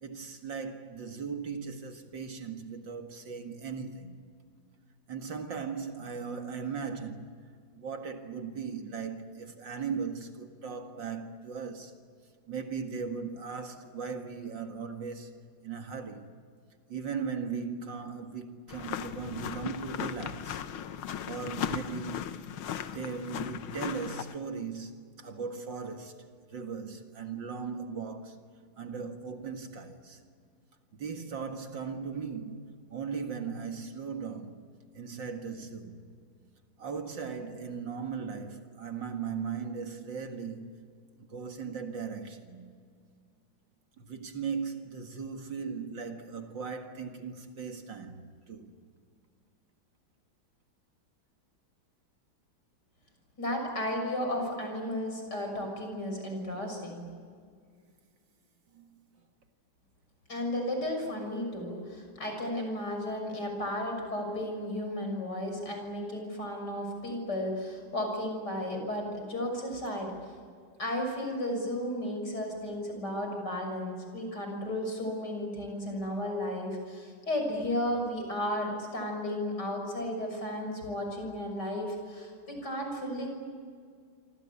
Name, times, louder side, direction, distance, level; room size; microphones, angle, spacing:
voice 1, 0.0-4.2 5.1-7.3 7.7-12.0 12.5-15.3 15.6-16.3 16.9-20.6 21.2-22.3 22.9-28.5 28.8-30.2 30.9-34.7 34.9-36.1 36.8-40.8 41.2-42.7 44.0-48.7 58.7-59.3, right 5 dB, 65° right, 2.5 m, -38 dB
sound 1, 18.7-24.4, left 9 dB, 85° left, 1.9 m, -37 dB
voice 2, 53.4-57.0 60.3-70.1 70.8-83.3, left 1 dB, 55° left, 7.2 m, -34 dB
27.0 x 26.0 x 8.5 m
omnidirectional pair, 2.2 m